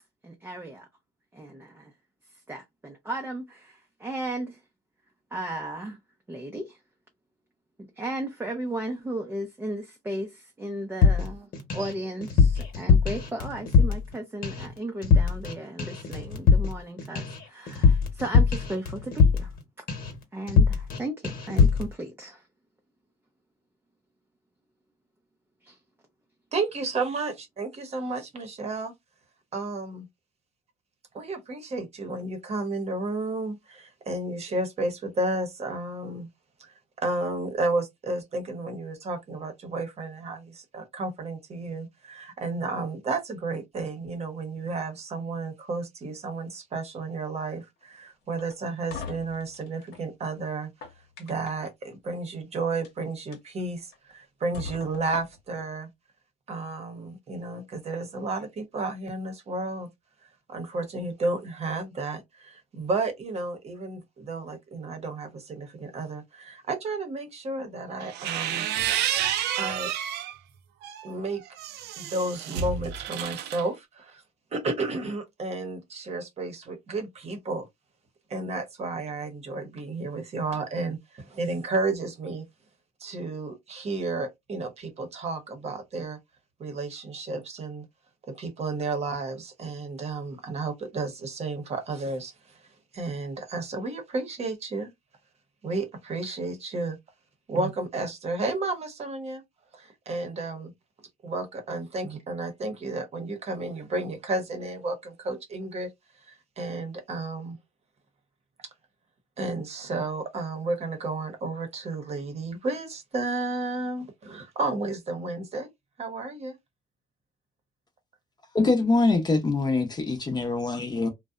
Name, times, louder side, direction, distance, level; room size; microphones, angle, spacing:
voice 1, 0.2-0.9 1.3-1.9 2.5-4.6 5.3-6.0 6.3-6.8 8.0-19.5 20.3-22.4 25.6-25.8, right 1 dB, 15° right, 0.5 m, -35 dB
sound 1, 11.0-11.9 12.2-14.2 14.4-14.7 15.0-15.5 15.8-19.6 19.9-20.2 20.5-21.0 21.2-21.9, left 5 dB, 60° left, 1.0 m, -22 dB
voice 2, 26.5-28.9 29.5-30.1 31.1-36.3 37.0-50.7 51.2-55.9 56.5-59.9 60.5-68.7 69.6-69.9 71.0-71.4 72.0-74.2 74.5-77.7 78.3-82.5 83.0-86.2 86.6-87.9 88.3-92.6 92.9-94.9 95.6-97.0 97.5-99.4 99.7-100.7 101.2-105.9 106.3-107.6 109.4-115.7 116.0-116.6, right 3 dB, 40° right, 0.8 m, -32 dB
sound 2, 48.4-50.0 50.6-51.7 52.7-52.9 53.3-53.4 53.9-54.0 54.5-55.6, left 5 dB, 80° left, 0.9 m, -40 dB
sound 3, 68.0-70.3 70.8-73.6, right 10 dB, 80° right, 0.4 m, -30 dB
voice 3, 118.5-121.1, left 3 dB, 25° left, 0.7 m, -24 dB
2.6 x 2.1 x 2.4 m
cardioid pair, 110°, 17 cm